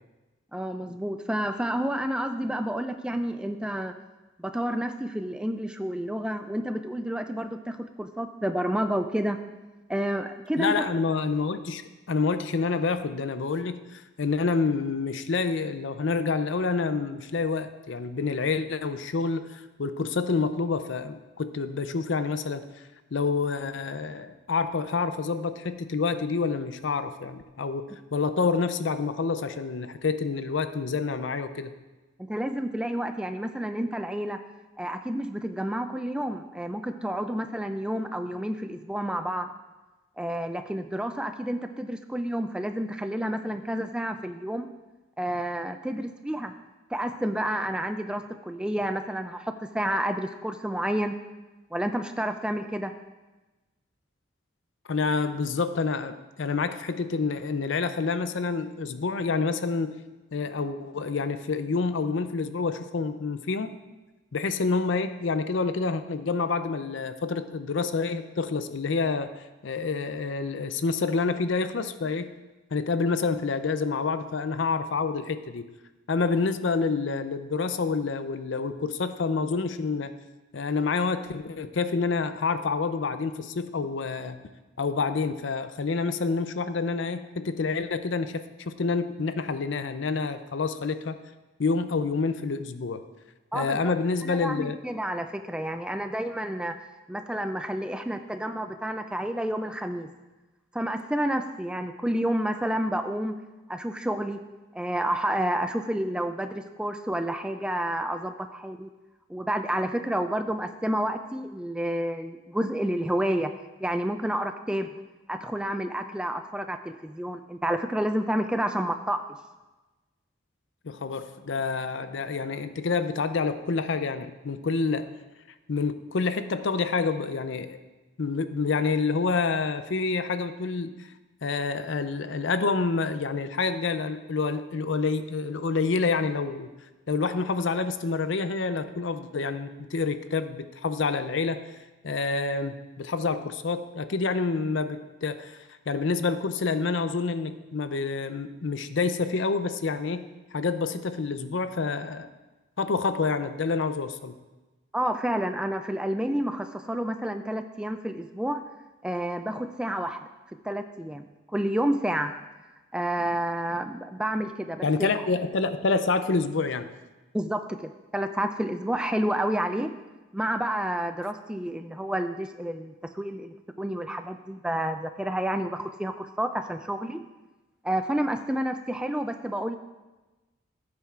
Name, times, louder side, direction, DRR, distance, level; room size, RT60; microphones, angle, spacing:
voice 1, 0.5-3.9 4.4-9.4 9.9-10.8 32.3-34.4 34.8-39.5 40.2-44.7 45.2-46.5 46.9-51.2 51.7-52.9 93.5-93.9 94.2-96.8 97.1-100.1 100.7-103.4 103.7-104.4 104.7-108.9 109.3-113.5 113.8-114.9 115.3-119.2 154.9-158.6 159.0-160.2 160.6-161.2 161.5-162.3 162.9-165.1 167.3-169.9 170.3-177.2 177.8-179.7, right 1 dB, 5° right, 7 dB, 0.3 m, -29 dB
voice 2, 10.6-22.6 23.1-31.7 54.9-59.9 60.3-63.7 64.3-69.3 69.6-72.3 72.7-75.7 76.1-80.1 80.5-84.4 84.8-91.2 91.6-93.0 93.5-94.8 120.8-125.1 125.7-127.8 128.2-130.9 131.4-136.7 137.1-141.6 142.0-145.6 145.9-150.2 150.5-152.3 152.8-154.4 164.8-166.9, left 4 dB, 75° left, 10 dB, 0.5 m, -28 dB
15.0 x 8.5 x 2.5 m, 1.1 s
head